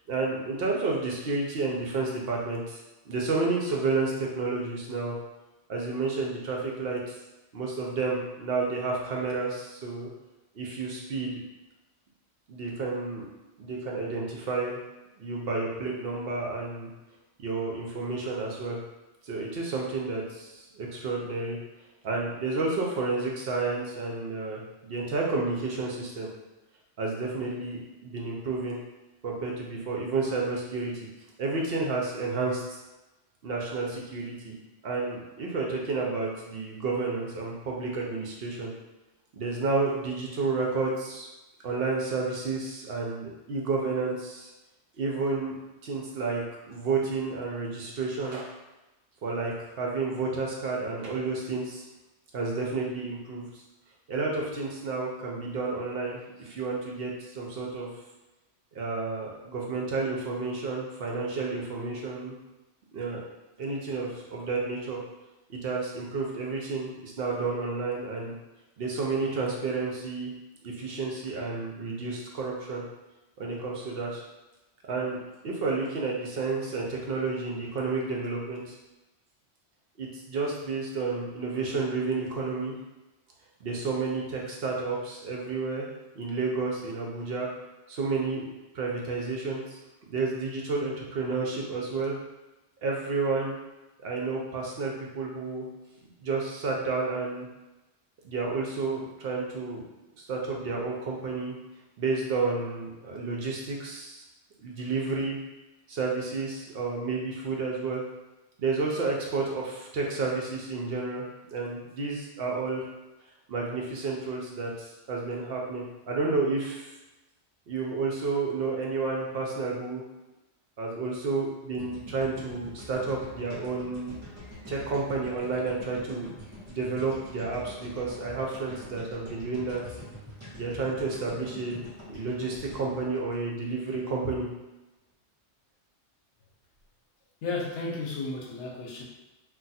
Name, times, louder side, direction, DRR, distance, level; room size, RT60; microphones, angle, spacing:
voice 1, 0.1-2.8 3.1-5.2 5.7-7.1 7.5-10.1 10.6-11.4 12.5-13.3 13.6-14.8 15.2-16.9 17.4-18.8 19.2-21.6 22.0-26.3 27.0-28.8 29.2-30.9 31.4-32.8 33.4-34.5 34.8-38.7 39.3-41.3 41.6-44.5 45.0-45.5 45.8-46.4 46.7-48.5 49.2-51.8 52.3-53.5 54.1-57.9 58.7-62.3 62.9-63.3 63.6-65.0 65.5-68.3 68.8-70.3 70.6-72.8 73.4-74.2 74.9-75.2 75.4-78.8 80.0-82.7 83.6-85.9 86.2-87.5 87.9-88.5 88.7-89.8 90.1-92.1 92.8-93.5 94.0-95.7 96.2-97.5 98.2-99.8 100.3-101.6 102.0-104.2 104.6-105.4 105.9-108.0 108.6-111.3 111.5-112.8 113.5-116.9 117.7-120.0 120.8-124.1 124.7-126.3 126.6-129.8 130.5-131.8 132.1-134.5, right 3 dB, 65° right, -2 dB, 0.7 m, -31 dB
sound 1, 121.8-134.0, equal, 25° right, 0.9 m, -45 dB
voice 2, 137.4-139.0, left 3 dB, 75° left, 0 dB, 0.9 m, -33 dB
2.3 x 2.3 x 4.0 m, 1.0 s
omnidirectional pair, 1.2 m